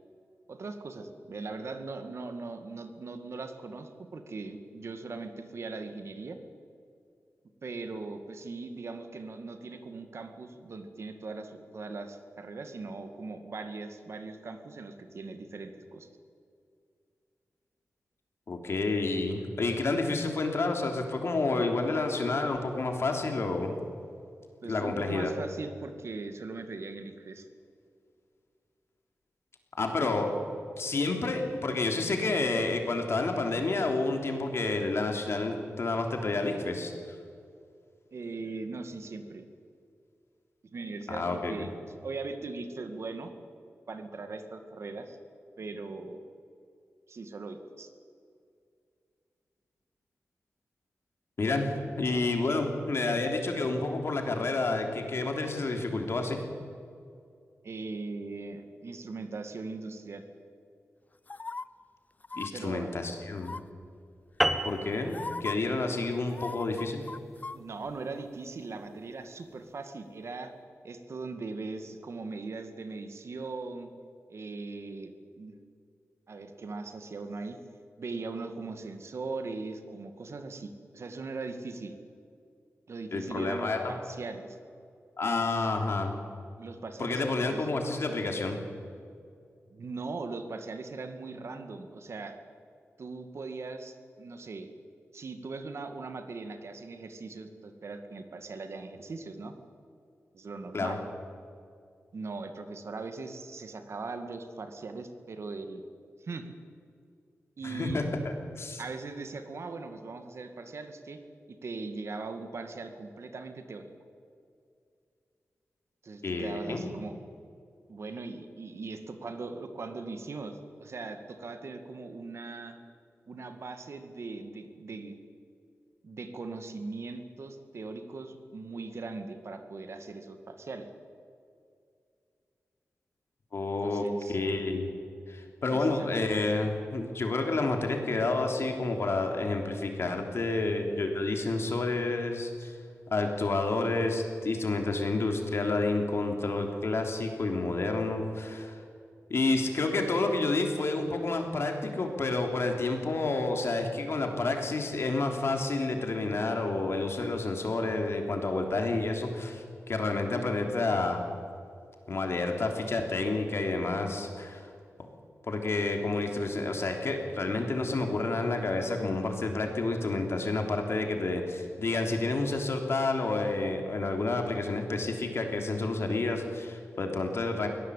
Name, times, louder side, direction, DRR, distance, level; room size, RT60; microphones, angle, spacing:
voice 1, 0.5-6.4 7.6-16.1 24.6-27.5 38.1-39.5 40.6-41.7 42.0-43.3 43.9-45.2 45.6-46.2 47.1-47.9 57.6-60.2 62.3-62.9 67.5-70.5 70.8-73.9 74.3-75.6 76.3-77.6 78.0-81.9 82.9-84.6 86.6-87.7 89.7-92.4 93.0-94.7 95.1-99.5 100.3-101.0 102.1-105.8 106.2-106.5 107.6-108.0 108.8-111.2 111.5-113.9 116.0-117.2 117.9-122.8 123.3-125.2 126.0-130.9 133.8-134.4 135.7-136.1, right 3 dB, 60° right, 7 dB, 2.1 m, -40 dB
voice 2, 18.5-23.8 24.7-25.3 29.8-30.3 30.8-36.9 41.1-41.7 51.4-51.7 52.0-56.4 62.4-63.6 64.6-67.0 83.1-83.9 85.2-86.1 87.0-88.6 100.7-101.0 107.6-108.0 108.5-108.8 116.2-116.9 133.5-134.9 135.3-142.8 143.1-148.8 149.3-161.3 162.1-164.7 165.4-177.7, left 3 dB, 55° left, 4 dB, 3.3 m, -29 dB
sound 1, 61.3-61.6 62.2-62.5 63.4-63.8 64.7-64.8 65.1-65.6 66.3-67.6 67.9-68.0, left 3 dB, 35° left, 0.6 m, -38 dB
sound 2, 64.4-69.1, right 1 dB, ahead, 1.4 m, -34 dB
23.0 x 18.0 x 8.4 m, 2.4 s
wide cardioid pair, 105°, 5 cm